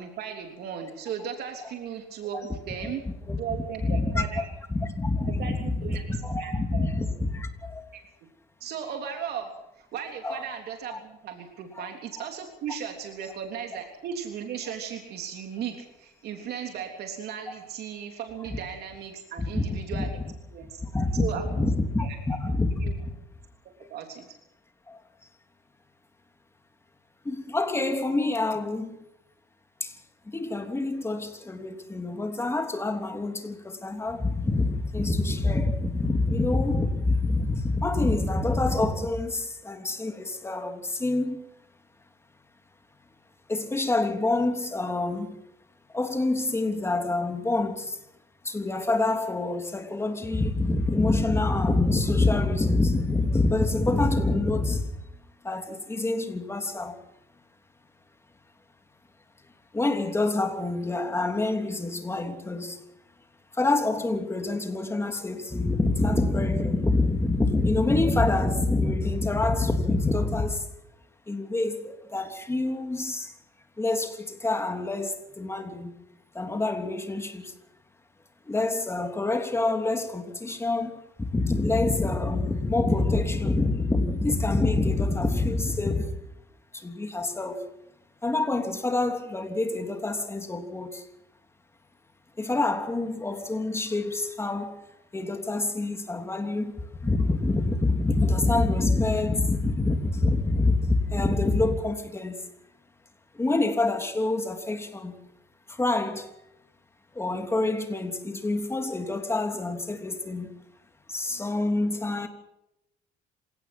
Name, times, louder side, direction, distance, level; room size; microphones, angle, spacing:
voice 1, 0.0-3.0 3.4-4.5 5.4-6.1 6.4-6.9 7.9-8.0 8.6-9.5 9.8-20.1 20.5-20.8 21.2-21.5 22.0-22.2 22.8-23.0 23.9-24.4, right 8 dB, 70° right, 3.4 m, -36 dB
voice 2, 3.8-4.2 4.7-7.9 10.2-10.4 10.9-11.0 11.7-11.9 17.5-17.6 19.4-20.1 20.8-23.1 24.9-25.0 27.2-29.0 29.8-30.0 30.3-41.4 43.5-45.4 45.9-48.0 48.4-54.9 55.4-57.0 59.7-62.8 63.5-70.7 71.3-73.3 73.8-75.9 76.3-77.5 78.5-86.1 86.7-87.7 88.2-91.0 92.4-94.8 95.1-102.4 103.3-105.2 105.7-106.3 107.1-110.5 111.1-112.3, left 2 dB, 15° left, 3.2 m, -26 dB
27.0 x 17.5 x 6.1 m
cardioid pair, 110°, 17 cm